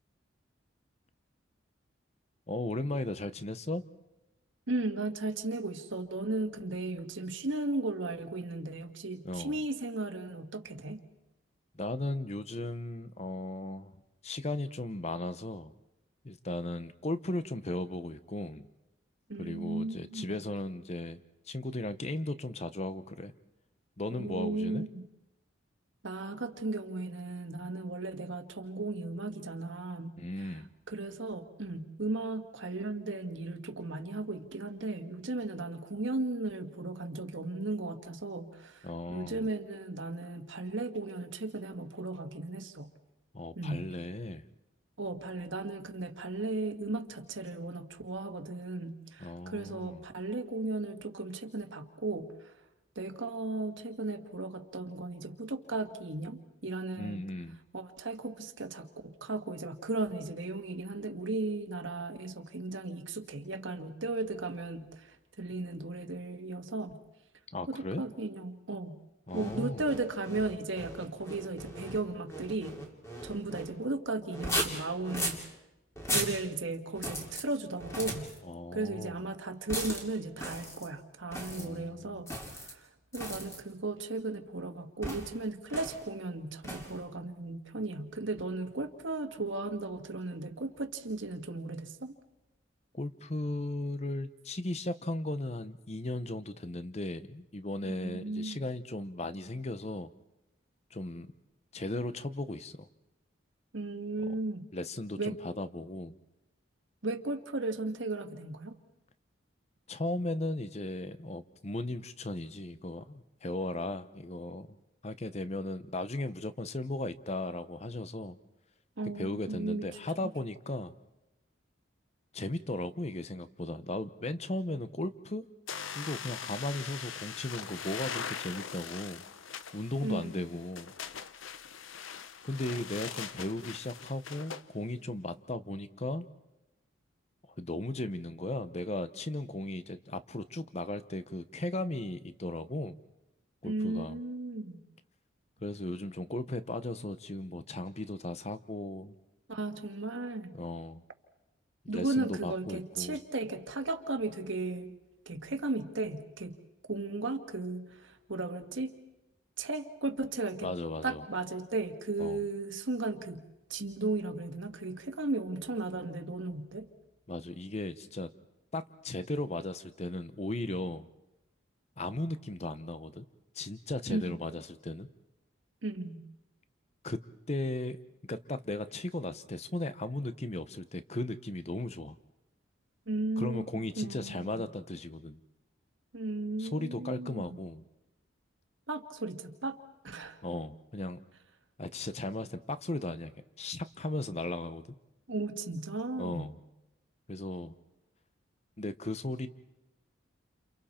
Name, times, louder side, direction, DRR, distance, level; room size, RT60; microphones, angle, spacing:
voice 1, 2.5-3.8 9.2-9.6 11.7-13.9 14.2-15.7 16.2-18.7 19.4-21.2 21.5-23.3 24.0-24.8 30.2-30.7 38.8-39.5 43.3-44.5 49.2-50.0 57.0-57.6 67.5-68.0 69.3-69.8 78.4-79.2 81.5-82.2 92.9-100.1 100.9-101.3 101.7-102.9 104.7-106.2 109.9-114.7 115.0-118.4 119.1-120.9 122.3-125.4 125.9-129.3 129.7-130.9 132.4-136.3 137.6-143.0 143.6-144.2 145.6-149.2 150.5-151.0 151.9-153.2 160.6-161.2 162.2-162.4 167.3-168.3 168.7-171.1 172.0-173.2 173.5-175.1 177.0-177.2 177.5-178.0 178.3-182.2 183.4-185.4 186.6-187.8 190.4-191.2 191.8-193.3 193.6-194.8 196.2-196.6 197.3-197.7 198.8-199.5, left 2 dB, 35° left, 13 dB, 0.8 m, -36 dB
voice 2, 4.7-11.0 19.3-20.3 24.1-25.0 26.0-30.6 30.9-42.9 43.5-43.9 45.0-52.5 52.9-57.2 57.7-67.0 67.7-69.0 69.3-72.8 73.2-75.4 76.1-78.3 78.7-82.9 83.1-92.1 97.8-98.6 103.7-104.7 105.2-105.4 107.0-108.8 119.0-120.3 130.0-130.4 143.6-144.8 149.5-150.5 151.9-154.9 155.2-156.6 156.9-158.9 159.6-160.7 161.0-163.4 163.7-166.9 174.1-174.4 175.8-176.2 183.1-183.6 184.0-184.7 186.1-187.5 188.9-189.8 190.0-190.4 195.3-196.5, right 2 dB, 75° right, 7 dB, 1.7 m, -36 dB
sound 1, 69.3-73.7 74.3-75.4 76.0-76.4 76.9-77.4 77.8-78.4 79.7-80.0 80.4-80.9 81.3-81.7 82.3-82.7 83.1-83.6 85.0-85.3 85.7-86.0 86.6-87.0, equal, 15° left, 2.7 m, -37 dB
sound 2, 125.7-134.6, left 7 dB, 80° left, 0.8 m, -41 dB
30.0 x 28.5 x 4.4 m, 0.94 s
head